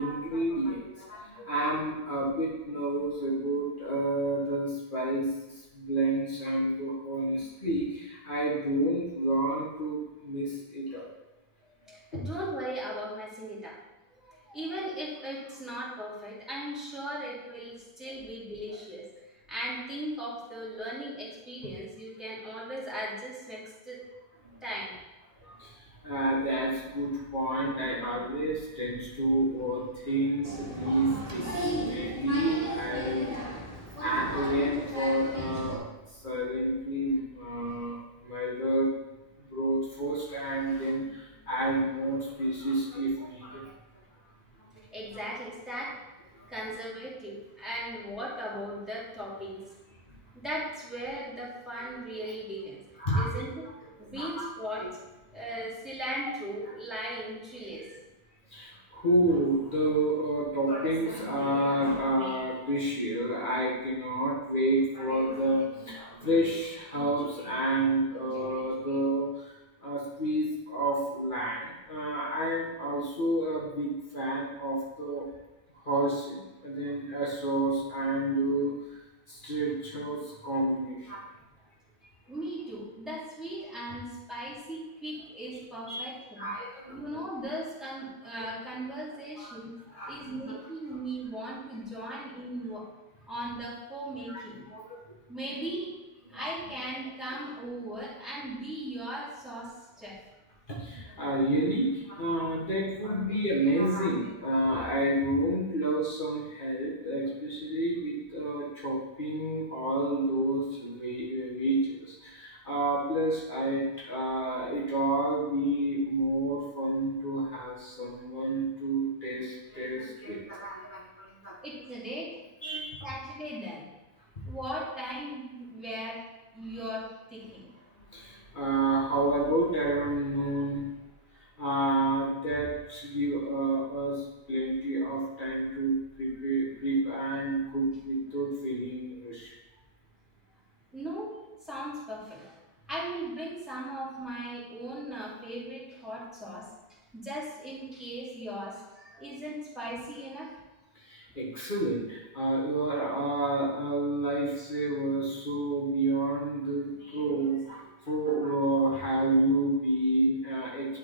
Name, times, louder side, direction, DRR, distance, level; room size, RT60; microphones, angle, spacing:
voice 1, 0.0-11.1 12.1-12.2 24.5-24.6 25.6-33.3 34.0-35.8 36.2-38.0 38.2-38.9 39.5-43.7 46.3-46.8 53.0-53.7 54.2-54.5 54.8-54.9 58.5-69.5 69.8-75.2 75.8-79.0 79.3-81.2 85.9-86.1 86.4-87.2 88.4-88.5 89.4-89.5 89.9-90.6 94.3-94.4 94.7-95.0 96.3-96.5 97.3-97.4 100.7-121.5 122.6-122.9 128.1-130.9 131.6-139.5 151.0-160.9, right 1 dB, 55° left, -5 dB, 1.7 m, -30 dB
voice 2, 11.9-13.8 14.1-19.0 19.5-24.0 24.6-24.9 25.4-25.6 33.9-34.0 44.9-46.0 46.5-49.6 50.3-52.8 53.1-53.6 54.0-55.0 55.3-57.9 82.3-86.5 86.9-89.7 90.0-92.9 93.3-94.7 95.3-96.0 96.3-100.2 120.4-120.5 121.6-122.4 123.0-123.8 124.4-126.3 126.5-127.7 140.9-141.4 141.7-142.6 142.9-146.7 147.1-150.6, right 1 dB, ahead, -8 dB, 2.8 m, -38 dB
Applause, 30.4-35.8, right 1 dB, 35° right, 1.8 m, -35 dB
11.0 x 4.5 x 4.2 m, 1.0 s
omnidirectional pair, 1.0 m